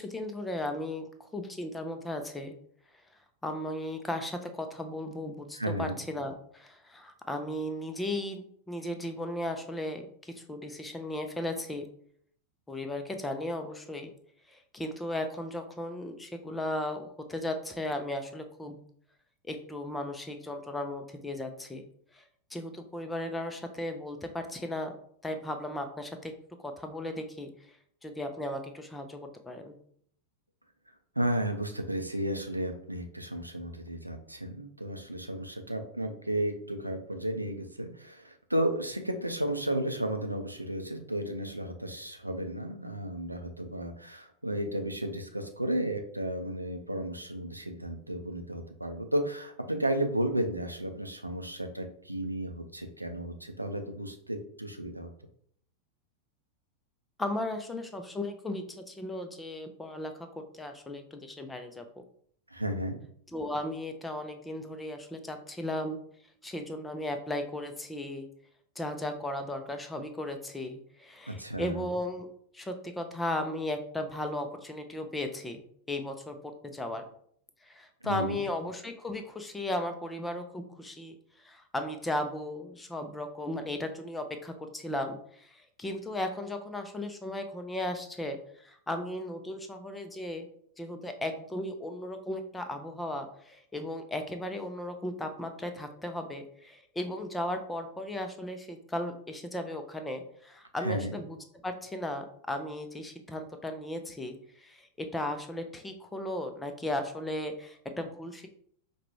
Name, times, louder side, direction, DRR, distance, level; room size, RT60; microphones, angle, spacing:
voice 1, 0.0-2.5 3.4-11.9 12.7-14.1 14.5-18.8 19.4-21.8 22.1-22.2 22.5-24.9 25.2-26.3 26.6-27.7 28.0-29.8 57.2-60.1 60.5-61.8 63.3-66.0 66.4-68.3 68.8-72.3 72.5-75.6 75.9-76.4 76.6-77.0 77.6-90.5 90.8-101.4 101.6-108.5, left 1 dB, 10° left, 6 dB, 0.5 m, -36 dB
voice 2, 5.5-6.0 31.2-55.1 62.5-63.0 71.3-71.9 78.0-78.4 100.8-101.1, right 1 dB, 85° right, 6 dB, 0.4 m, -33 dB
4.8 x 2.2 x 3.0 m, 0.63 s
figure-of-eight pair, 90°, 0 cm